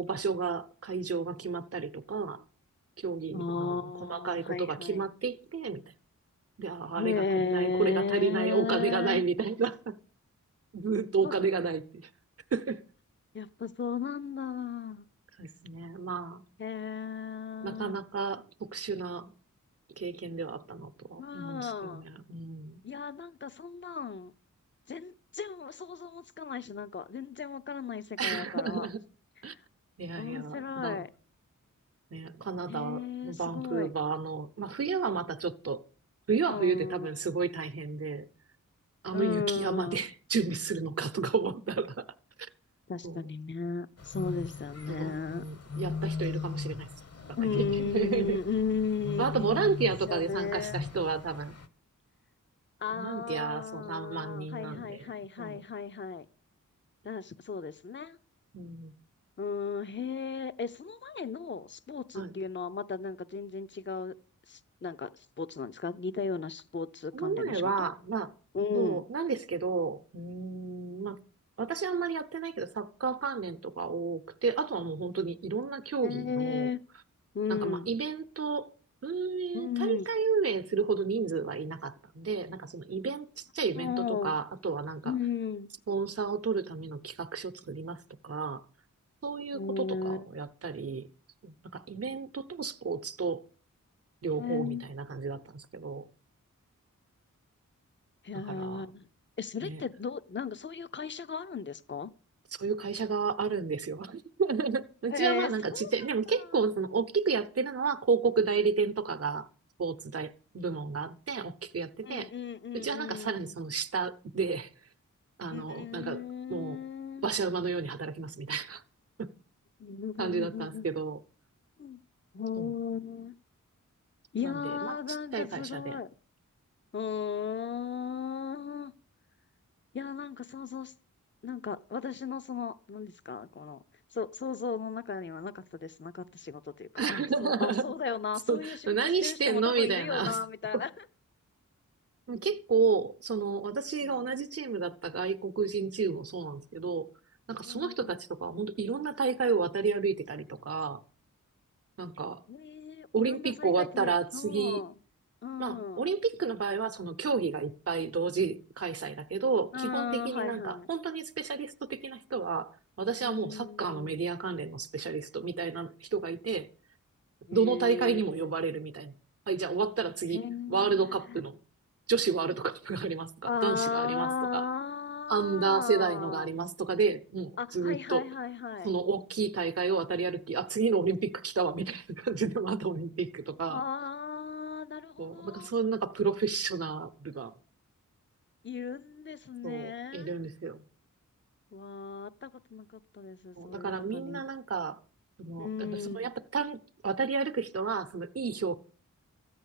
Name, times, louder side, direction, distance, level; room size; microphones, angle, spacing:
voice 1, 0.0-2.4 3.0-3.8 4.1-5.8 6.6-9.9 10.7-12.1 12.5-12.8 15.4-16.4 17.6-18.4 18.7-19.3 20.0-22.8 28.2-29.0 29.4-29.5 30.0-31.0 32.1-35.8 36.3-38.3 39.0-42.0 42.4-42.5 43.0-43.2 44.9-46.9 47.4-48.4 49.2-51.6 52.9-55.1 55.4-55.6 58.5-58.9 62.1-62.4 67.1-68.3 68.7-71.2 71.6-76.7 77.5-78.7 79.0-85.1 85.9-88.0 88.2-88.6 89.2-91.1 91.4-93.4 94.2-96.1 98.5-98.8 99.6-99.8 102.5-109.5 109.8-112.3 112.7-114.7 115.4-116.2 116.5-116.8 117.2-118.8 119.2-119.3 120.2-121.2 122.5-122.7 124.4-126.0 137.0-137.9 138.5-140.4 142.3-147.1 147.5-151.0 152.0-152.4 153.1-154.8 155.6-166.7 167.5-169.1 169.5-170.4 170.7-171.6 172.1-174.6 175.3-178.2 178.8-183.8 185.2-187.5 189.6-190.8 193.6-195.0 195.4-198.8, right 5 dB, 50° right, 0.9 m, -31 dB
voice 2, 3.3-5.1 7.0-9.2 11.2-11.5 13.3-15.1 16.6-17.9 21.2-22.0 22.8-24.3 24.9-28.9 30.2-31.1 32.7-33.9 36.5-37.4 39.1-40.0 42.9-45.4 47.4-49.8 50.0-50.8 52.8-56.3 57.0-58.2 59.4-64.2 64.5-67.9 68.5-69.0 76.0-76.8 77.3-77.9 79.5-80.1 83.7-84.4 85.0-85.7 89.5-90.3 94.4-94.8 98.2-99.1 99.4-102.1 105.1-105.9 106.4-106.5 112.0-113.5 115.5-117.3 119.8-120.9 121.8-122.0 122.3-123.3 124.3-126.1 126.9-128.9 129.9-130.9 131.4-133.8 134.1-141.0 144.0-144.1 147.6-148.2 152.5-154.9 155.4-156.0 159.7-160.9 163.2-164.1 167.5-168.5 170.3-171.0 171.3-171.4 173.5-176.5 177.6-178.9 183.7-185.7 188.6-190.3 191.7-194.4 195.6-196.3, left 5 dB, 35° left, 0.7 m, -35 dB
sound 1, 44.0-51.7, left 4 dB, 50° left, 1.1 m, -38 dB
14.0 x 9.4 x 6.5 m
wide cardioid pair, 70°, 31 cm